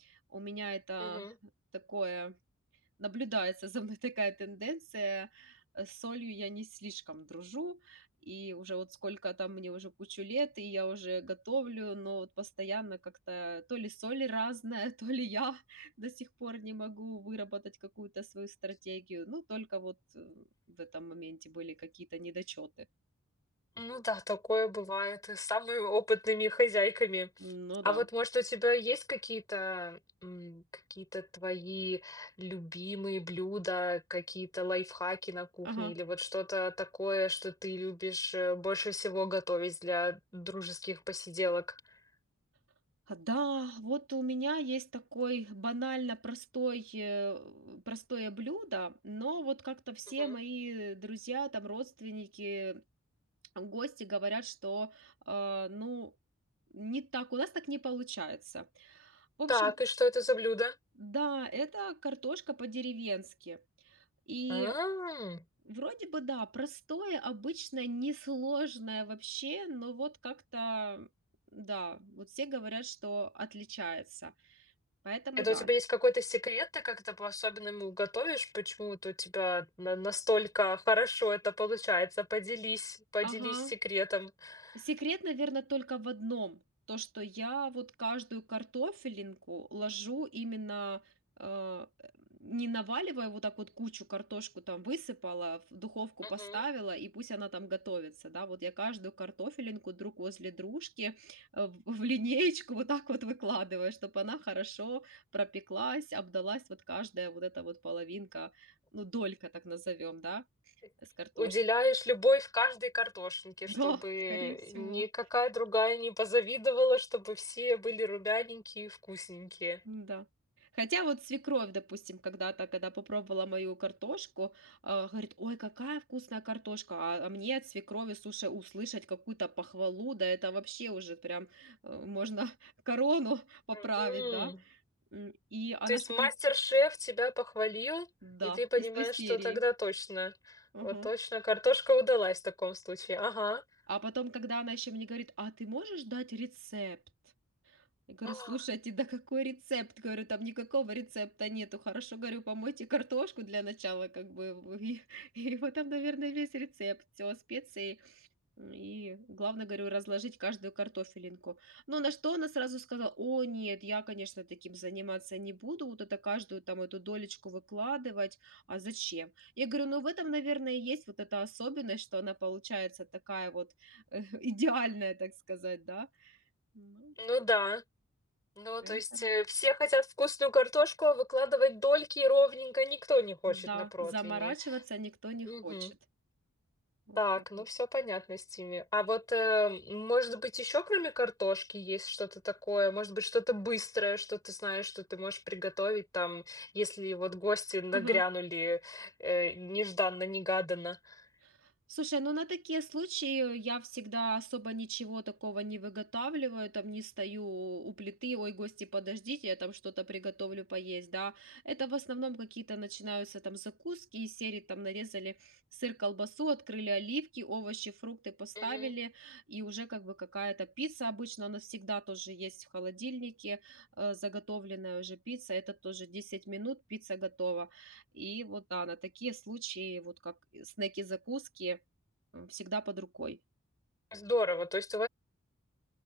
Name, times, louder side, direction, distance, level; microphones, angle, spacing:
voice 1, 0.0-1.3 1.7-2.4 3.0-22.9 27.4-28.1 35.6-36.0 43.1-52.8 53.6-56.2 56.7-59.7 61.0-63.6 64.3-64.8 65.6-71.1 71.5-74.3 75.0-75.7 83.2-83.7 84.7-86.6 86.9-91.0 91.4-91.9 92.4-110.4 111.2-111.6 113.6-115.0 119.9-120.3 120.7-134.5 135.1-136.3 138.2-139.6 140.7-141.1 143.9-147.0 148.1-158.1 158.6-176.3 176.7-177.1 178.8-179.3 183.5-186.0 187.1-187.2 187.6-187.7 197.9-198.2 201.9-231.8 232.3-233.4, right 3 dB, 65° right, 4.3 m, -37 dB
voice 2, 1.0-1.4 23.8-27.5 27.8-41.7 50.2-50.3 59.5-60.8 64.5-65.4 75.4-84.8 96.2-96.6 111.4-119.8 133.8-134.6 135.9-138.1 138.4-143.6 148.2-148.6 177.2-177.8 178.6-184.8 185.4-185.9 187.2-201.2 218.6-218.9 234.1-235.1, left 1 dB, 15° left, 7.2 m, -32 dB
head